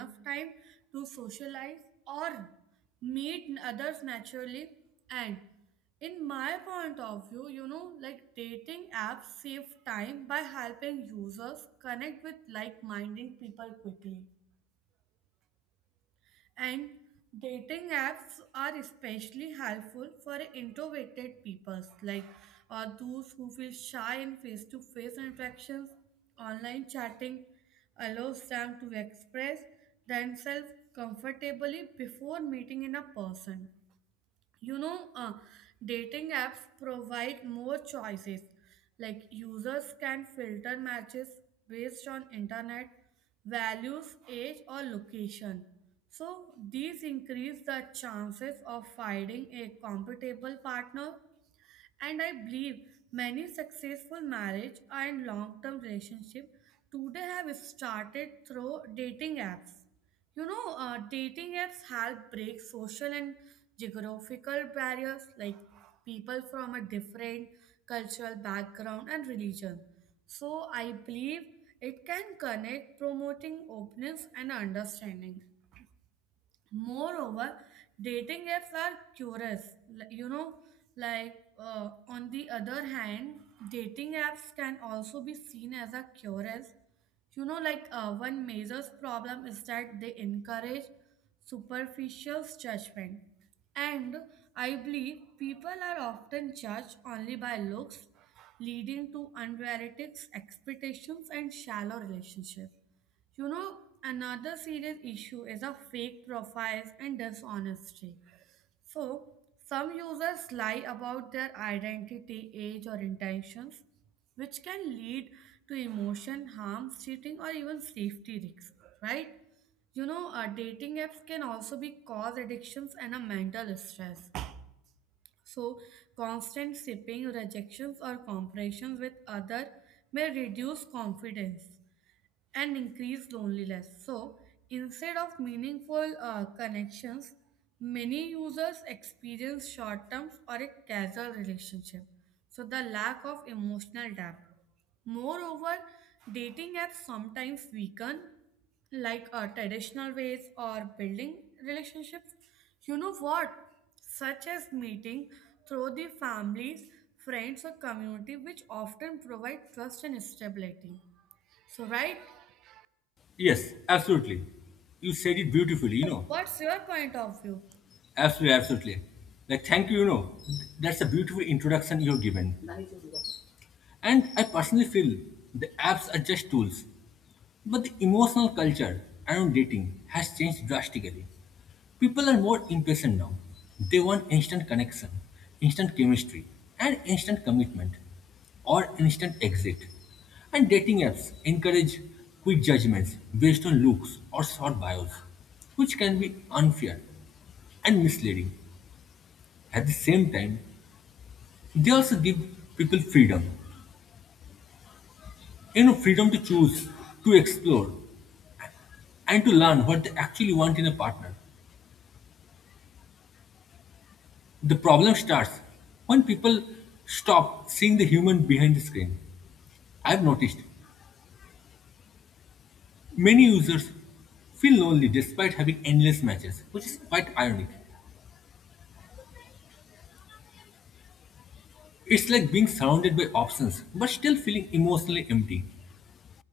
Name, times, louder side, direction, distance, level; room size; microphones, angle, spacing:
voice 1, 0.0-2.5 3.0-4.7 5.1-5.4 6.0-14.3 16.6-17.0 17.3-26.0 26.4-27.4 28.0-29.7 30.1-33.7 34.6-38.4 39.0-41.3 41.7-42.9 43.4-45.6 46.1-51.2 51.7-52.9 53.1-56.5 56.9-59.6 60.4-63.4 63.8-67.5 67.9-69.8 70.3-71.5 71.8-75.4 75.7-75.9 76.7-80.6 81.0-86.7 87.4-90.9 91.5-93.2 93.7-102.7 103.4-108.4 108.9-109.3 109.7-113.8 114.4-119.3 120.0-124.6 125.5-131.6 132.5-134.4 134.7-137.3 137.8-142.1 142.5-144.4 145.1-148.3 148.9-152.2 152.8-153.6 154.1-161.0 161.5-162.9 166.0-167.7, right 12 dB, 40° right, 0.9 m, -38 dB
voice 2, 163.4-164.4 165.0-166.2 168.2-169.0 169.5-173.4 174.0-175.2 175.5-176.8 177.7-179.0 179.3-181.2 182.0-183.3 183.8-185.1 185.6-186.4 186.8-187.9 188.7-189.8 190.5-191.2 191.4-192.0 192.5-195.2 195.8-197.0 197.8-198.5 199.7-200.6 201.7-202.4 202.8-203.5 205.7-207.9 208.6-208.7 209.3-211.3 214.6-215.6 216.1-216.6 217.1-219.1 220.0-220.5 223.1-223.9 224.6-227.7 232.1-235.6, left 8 dB, 30° left, 0.8 m, -24 dB
24.0 x 18.0 x 6.7 m
figure-of-eight pair, 80°, 0 cm